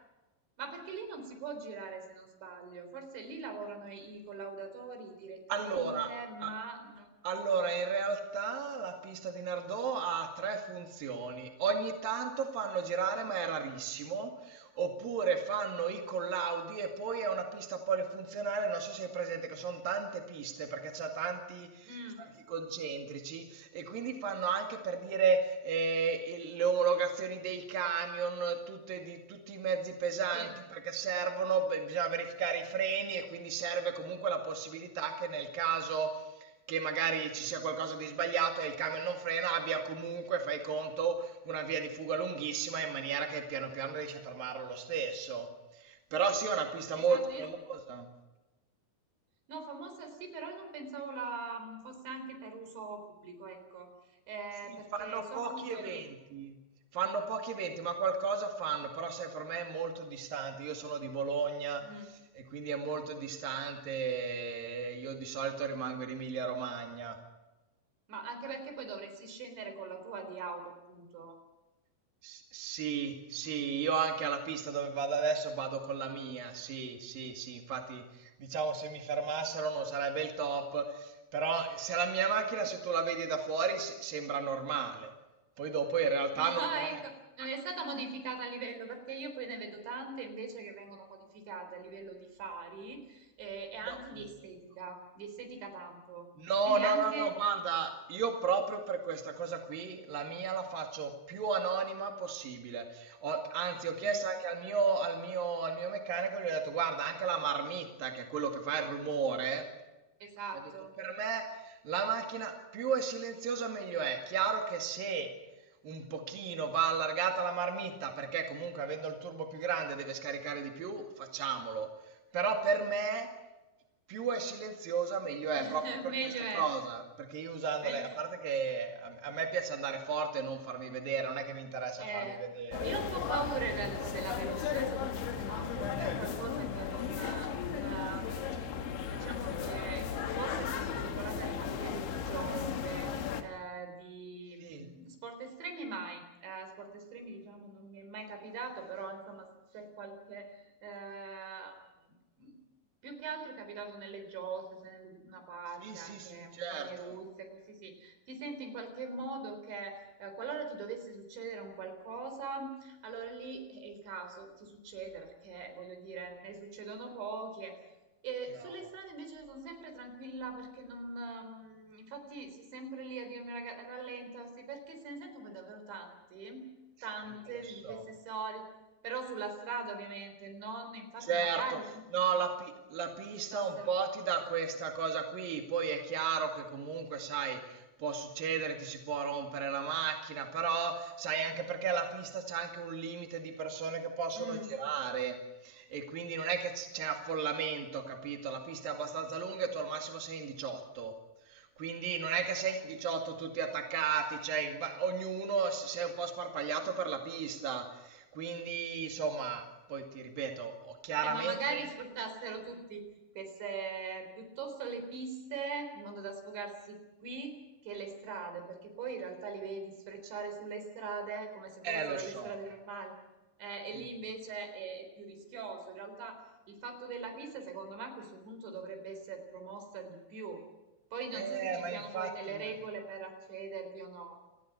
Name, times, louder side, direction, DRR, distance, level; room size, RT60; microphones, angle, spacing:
voice 1, 0.6-7.1 21.9-22.2 30.3-30.5 46.9-47.5 49.5-53.9 54.3-56.1 61.8-62.1 68.1-71.4 86.3-96.3 96.7-97.3 104.0-104.2 110.2-110.9 125.5-126.7 127.8-128.1 132.0-132.4 132.8-137.6 137.8-149.5 149.7-151.8 152.4-152.6 153.0-167.8 168.2-176.7 177.0-178.7 179.0-182.0 182.3-182.4 183.5-183.9 194.4-194.7 202.6-202.7 211.2-213.1 213.4-223.1 223.6-226.4 226.7-230.6 231.1-234.4, right 4 dB, 80° right, 7 dB, 6.2 m, -42 dB
voice 2, 5.5-6.1 6.4-6.5 7.2-21.9 22.5-45.5 45.8-48.1 54.9-56.6 56.9-61.8 62.4-67.2 72.2-85.1 85.6-86.9 93.9-94.0 96.4-109.6 111.0-115.3 115.8-121.9 122.3-123.3 124.1-126.1 126.5-132.9 144.6-144.9 155.8-157.2 177.6-178.0 181.3-181.6 182.1-195.4 195.6-201.1 201.5-211.8 221.8-222.5 224.0-224.1 231.3-232.7, right 6 dB, 60° right, 4 dB, 3.7 m, -34 dB
sound 1, 132.7-143.4, left 7 dB, 85° left, 4.1 m, -35 dB
29.0 x 19.5 x 6.0 m, 1.1 s
omnidirectional pair, 5.1 m